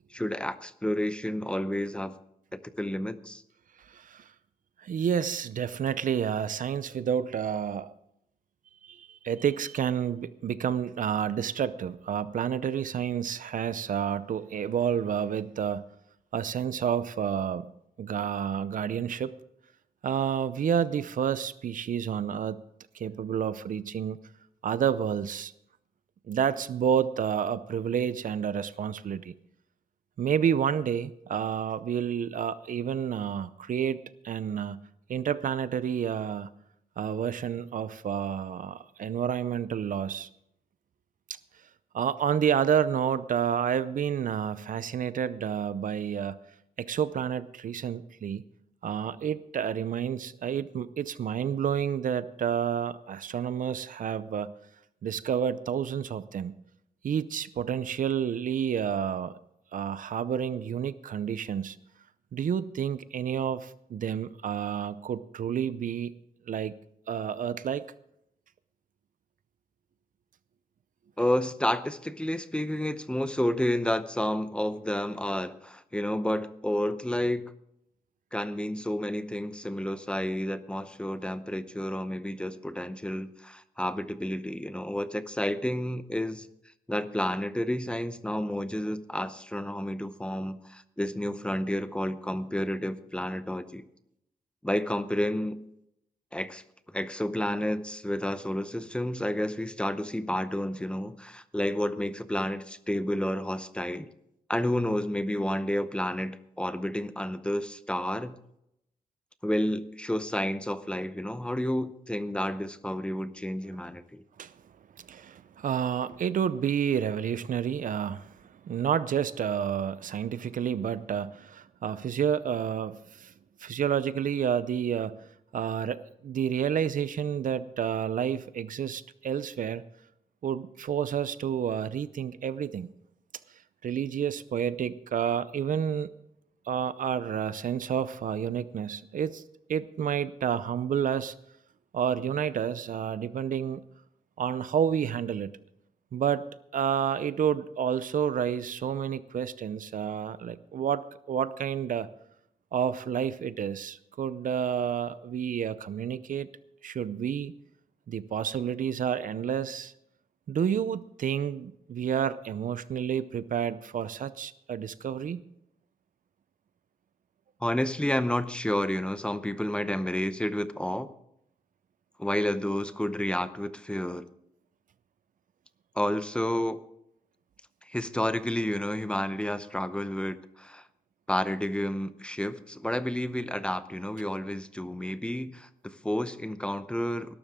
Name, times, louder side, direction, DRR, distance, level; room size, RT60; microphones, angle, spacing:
voice 1, 0.1-2.1 2.5-3.4 71.2-77.4 78.3-86.5 86.9-93.9 94.6-95.6 96.3-96.6 96.9-104.1 104.5-108.3 109.4-114.2 167.6-171.1 172.2-174.2 176.0-176.8 177.9-180.9 181.3-187.3, left 1 dB, 5° left, 12 dB, 0.7 m, -30 dB
voice 2, 3.8-4.3 4.8-7.9 8.8-15.8 16.3-17.7 18.0-19.3 20.0-22.6 22.9-24.2 24.6-25.5 26.3-29.3 30.2-34.8 35.1-36.5 37.0-40.3 41.9-46.4 46.8-48.4 48.8-54.5 55.0-56.6 57.0-59.3 59.7-61.8 62.3-66.1 66.5-66.7 67.1-67.8 114.4-114.5 115.0-123.3 123.6-125.2 125.5-129.8 130.4-132.9 133.8-136.1 136.7-139.4 139.7-141.3 141.9-143.8 144.4-145.5 146.1-146.5 146.7-151.0 151.3-152.1 152.7-156.5 156.8-157.5 158.1-159.9 160.5-165.4, right 8 dB, 60° right, 15 dB, 0.6 m, -29 dB
19.5 x 12.0 x 3.7 m, 0.77 s
wide cardioid pair, 135°, 15 cm